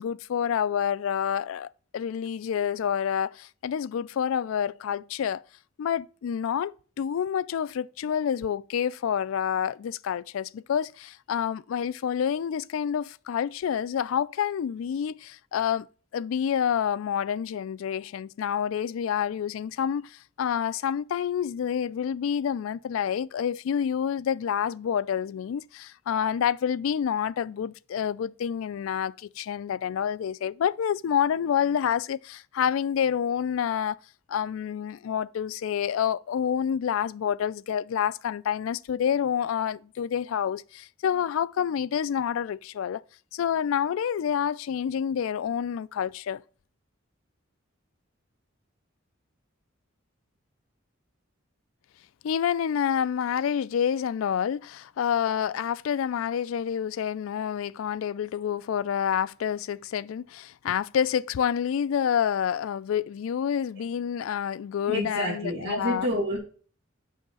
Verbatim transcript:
good for our uh, religious or uh, that is good for our culture, but not too much of ritual is okay for uh, this cultures, because um, while following this kind of cultures, how can we uh, be a modern generations? Nowadays we are using some uh, sometimes there will be the myth like if you use the glass bottles means uh, that will be not a good uh, good thing in uh, kitchen, that and all they said. But this modern world has having their own uh, um what to say uh, own glass bottles, ga- glass containers to their own uh, to their house. So how come it is not a ritual? So nowadays they are changing their own culture. Even in uh, marriage days and all, uh, after the marriage day you said no, we can't able to go for uh, after six certain, after six only the uh, vi- view is been uh, good and Exactly. As you uh, told,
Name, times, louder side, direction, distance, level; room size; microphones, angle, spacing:
voice 1, 0.0-5.4 5.8-15.9 16.1-34.0 34.3-43.0 43.3-46.4 52.2-66.1, left 8 dB, 80° left, 0.3 m, -28 dB
voice 2, 64.9-66.4, equal, 55° right, 1.9 m, -28 dB
6.5 x 5.6 x 3.8 m
head